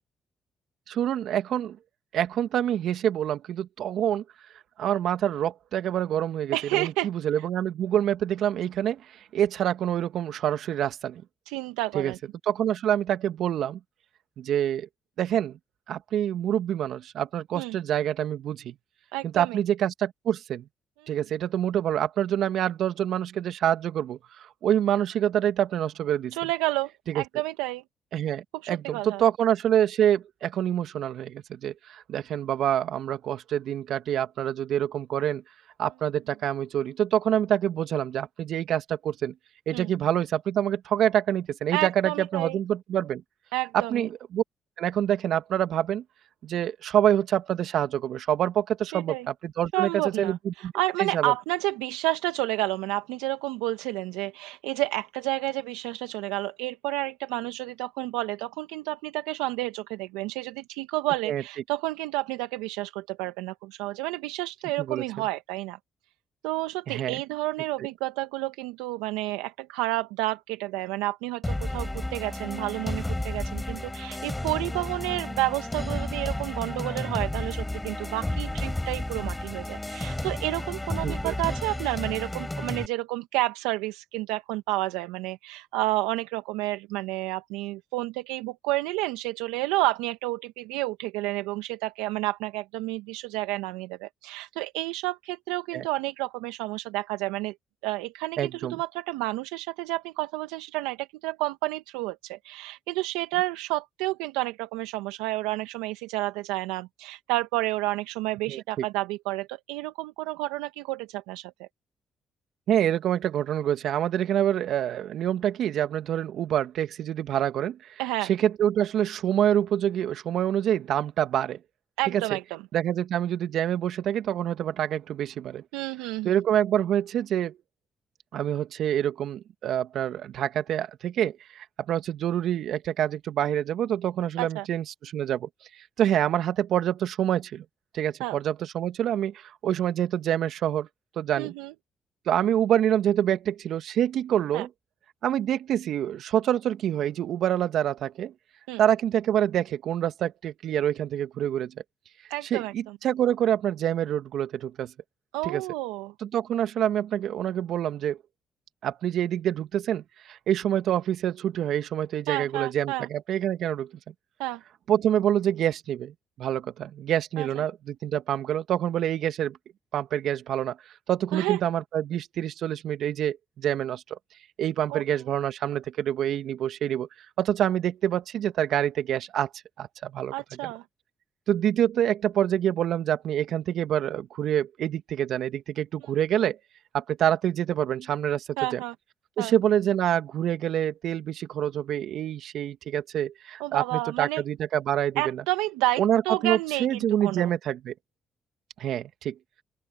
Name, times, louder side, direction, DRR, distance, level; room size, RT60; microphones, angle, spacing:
voice 1, 0.9-1.8 2.1-4.2 4.8-11.2 11.9-12.1 12.4-13.8 14.4-14.9 15.2-15.6 15.9-18.7 19.2-20.6 21.1-26.4 27.1-27.2 28.1-35.4 35.8-39.3 39.7-43.2 43.7-44.4 44.8-46.0 46.4-50.7 51.0-51.3 61.2-61.4 64.8-65.1 66.9-67.2 67.8-67.9 81.0-81.4 95.7-95.9 98.4-98.8 108.5-108.9 112.7-121.6 122.1-122.4 122.7-125.6 126.2-127.5 128.3-135.5 136.0-137.6 137.9-140.9 141.2-141.5 142.3-144.7 145.2-148.3 148.8-151.7 152.4-154.9 155.4-155.6 156.2-158.2 158.8-163.9 164.9-169.6 169.9-170.8 171.1-174.2 174.6-177.1 177.4-179.5 179.8-180.3 180.6-180.7 181.5-186.6 186.9-188.8 189.4-195.4 196.0-197.9 198.8-199.3, right 10 dB, 70° right, 2.2 m, -26 dB
voice 2, 6.5-7.1 11.5-12.2 17.5-17.8 19.1-19.6 26.3-27.8 28.6-29.2 39.7-39.9 41.7-42.6 43.5-44.1 48.9-49.2 49.7-65.8 66.4-97.5 97.8-111.7 118.0-118.3 122.0-122.6 125.7-126.4 134.4-134.7 138.2-138.3 141.4-141.7 144.5-144.7 148.7-148.8 152.3-152.7 155.3-156.1 162.3-163.1 164.4-164.6 167.4-167.5 171.3-171.6 174.9-175.0 180.3-180.8 188.6-188.9 189.4-189.5 193.6-194.4 195.2-196.9 197.2-197.5, right 19 dB, 85° right, 1.3 m, -30 dB
sound 1, 71.4-82.9, left 1 dB, 15° left, 4.3 m, -32 dB
open air
hypercardioid pair, 50°, 0 cm